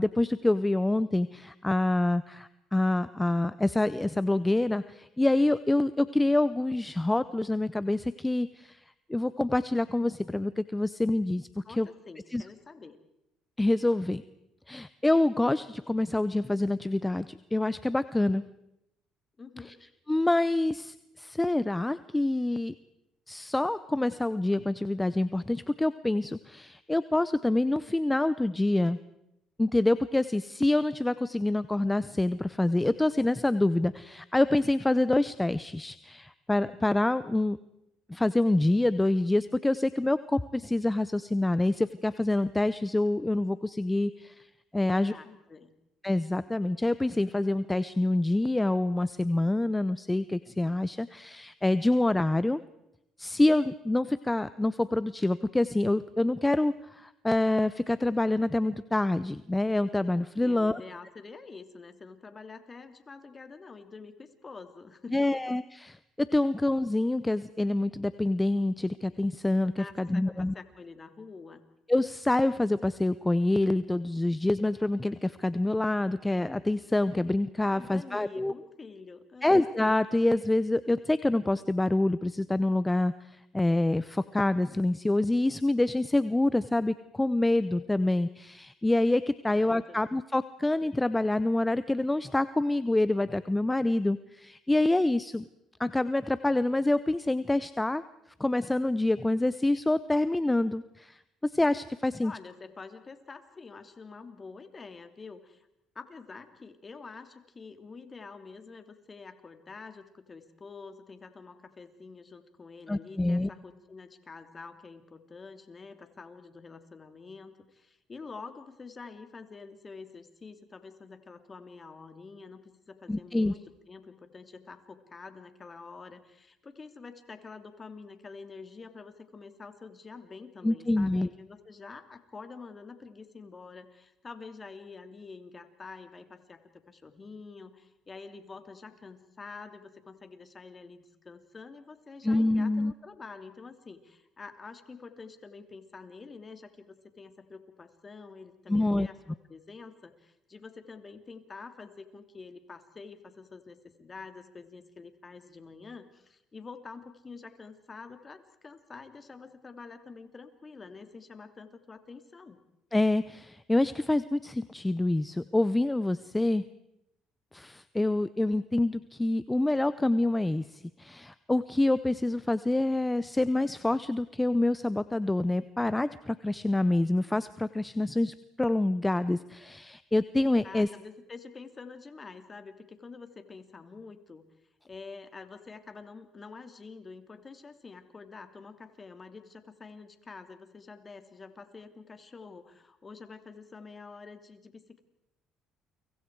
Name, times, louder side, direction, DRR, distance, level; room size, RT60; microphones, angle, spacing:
voice 1, 0.0-8.8 9.1-11.9 12.3-12.4 13.6-14.2 14.7-18.4 20.1-22.7 23.3-29.0 29.6-37.6 38.1-44.5 44.7-45.1 46.0-52.6 53.2-60.8 65.1-70.5 71.9-78.5 79.4-95.4 95.8-98.0 98.4-102.3 112.9-113.5 123.1-123.5 130.6-131.3 142.2-142.9 148.7-149.1 162.9-166.6 167.5-180.9, left 2 dB, 10° left, 15 dB, 0.7 m, -26 dB
voice 2, 11.6-13.0 19.4-19.8 44.9-45.7 60.4-65.3 69.8-71.6 77.7-79.7 89.5-90.1 102.2-105.7 105.9-149.2 149.5-162.6 180.6-184.5 184.8-195.0, left 4 dB, 30° left, 8 dB, 2.8 m, -47 dB
30.0 x 25.0 x 4.8 m, 0.83 s
supercardioid pair, 75°, 0 cm